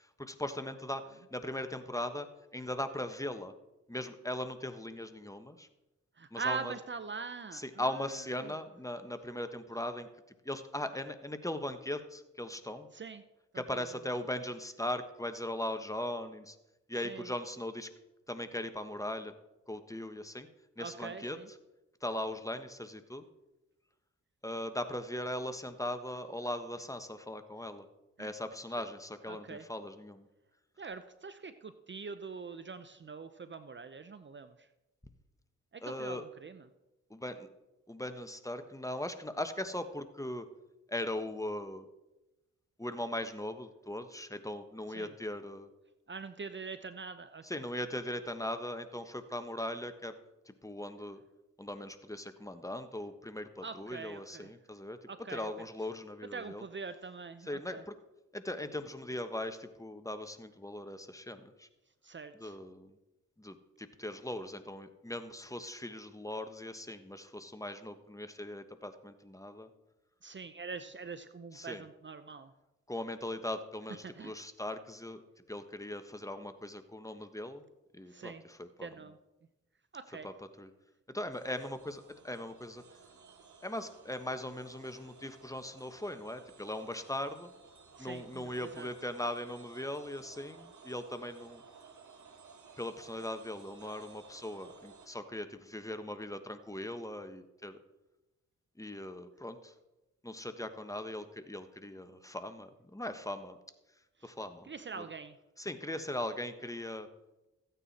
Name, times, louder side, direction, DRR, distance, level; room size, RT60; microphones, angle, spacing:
voice 1, 0.0-2.3 2.5-3.5 3.9-5.7 6.3-6.7 7.5-10.1 10.4-12.9 13.5-16.6 16.9-17.9 18.3-19.3 19.7-20.5 20.8-21.4 22.0-23.3 24.4-27.9 28.2-30.3 35.8-36.2 37.1-37.5 37.9-40.5 40.9-41.9 42.8-45.7 47.4-50.1 50.5-51.2 51.6-56.6 57.5-57.9 58.3-61.7 62.4-62.9 63.4-69.7 71.5-71.8 72.9-75.2 75.5-77.6 77.9-78.9 80.2-80.3 80.6-80.7 81.1-82.8 83.6-87.5 88.0-91.6 92.8-97.8 98.8-99.7 100.2-103.6 104.2-104.7 105.0-105.1 105.6-107.1, left 1 dB, 10° left, 9 dB, 1.3 m, -39 dB
voice 2, 6.2-8.1 8.4-8.5 12.9-13.2 13.5-14.0 17.0-17.3 20.8-21.5 28.2-28.3 29.3-29.7 30.8-34.7 35.7-36.7 44.9-45.1 46.1-47.6 53.6-54.5 55.1-55.7 56.3-57.8 62.0-62.6 70.2-72.5 74.0-74.3 78.1-78.4 78.8-79.2 79.9-80.3 88.0-88.9 104.2-104.3 104.6-105.4, right 4 dB, 35° right, 11 dB, 0.7 m, -43 dB
sound 1, 81.3-95.1, right 5 dB, 65° right, 1.8 m, -56 dB
15.5 x 9.2 x 4.2 m, 0.98 s
cardioid pair, 60°, 31 cm